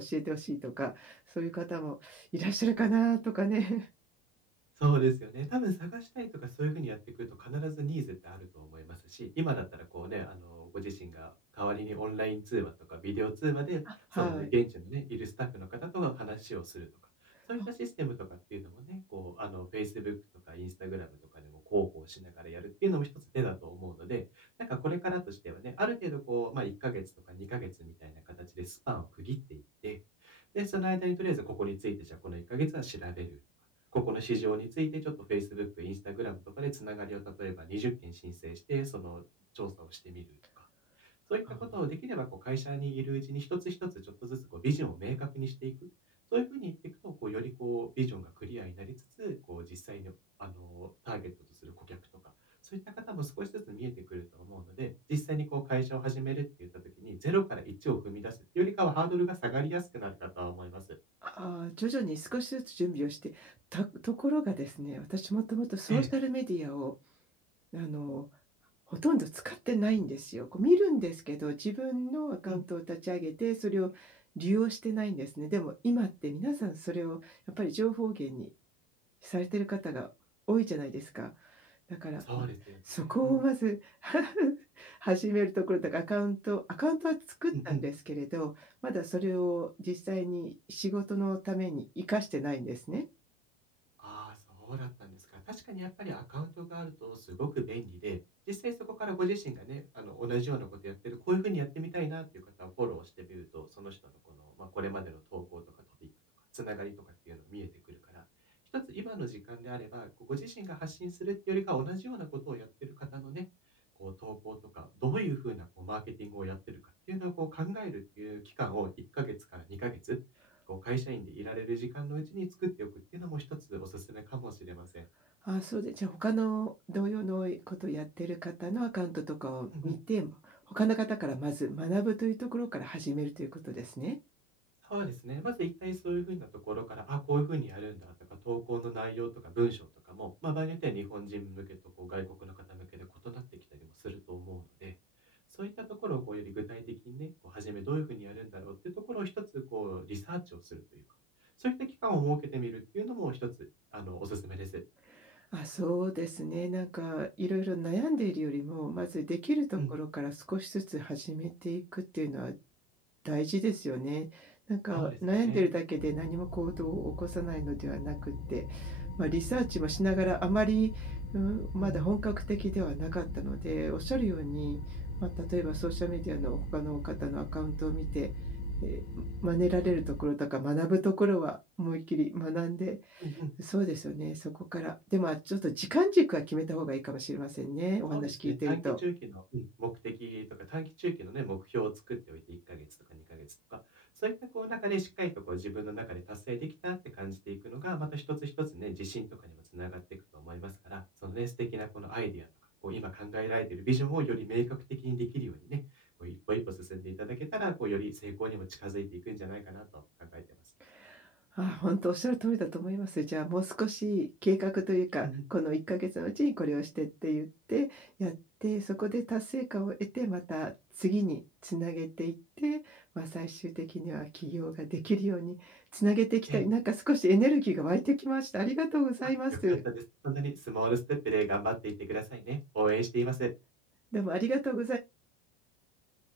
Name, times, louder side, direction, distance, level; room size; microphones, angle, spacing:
voice 1, 0.0-3.9 14.1-14.5 61.2-66.9 67.7-68.3 68.9-78.5 79.2-80.1 80.5-82.5 82.9-93.1 125.4-134.2 155.2-162.6 163.2-178.3 178.8-179.0 179.4-189.0 210.8-211.3 211.5-218.3 218.6-229.8 234.1-235.0, right 2 dB, 5° right, 0.3 m, -32 dB
voice 2, 4.8-7.0 7.4-9.6 9.9-16.9 17.2-18.1 18.5-20.1 20.5-21.1 21.3-23.1 23.3-27.0 27.3-28.2 28.5-30.0 30.2-33.4 33.9-39.2 39.5-40.2 40.6-40.7 41.0-41.4 41.7-43.7 44.0-45.7 46.3-46.7 47.0-50.1 50.4-51.3 51.6-52.0 52.7-52.8 53.1-56.4 57.0-60.8 65.9-66.1 72.5-72.6 82.2-83.4 87.5-87.8 94.0-95.2 95.5-98.2 98.5-102.2 102.6-104.0 104.2-105.6 106.5-106.9 107.3-108.2 108.9-113.4 114.0-116.5 117.1-118.9 119.2-120.2 120.7-122.9 123.1-123.4 123.7-125.0 129.7-129.9 134.8-138.1 138.4-141.6 142.0-142.8 143.2-143.4 143.8-144.9 145.6-145.7 146.0-148.7 149.1-150.4 150.7-151.0 151.6-151.7 152.0-153.5 153.9-154.8 159.8-159.9 164.9-165.6 171.8-172.1 183.2-183.5 188.1-193.4 193.9-200.0 200.3-202.5 202.8-204.8 205.0-210.4 215.2-215.4 226.5-226.6 229.7-233.5, right 3 dB, 40° right, 2.0 m, -36 dB
sound 1, 165.9-180.2, left 1 dB, 30° left, 0.8 m, -38 dB
2.7 x 2.7 x 2.4 m
supercardioid pair, 120°, 31 cm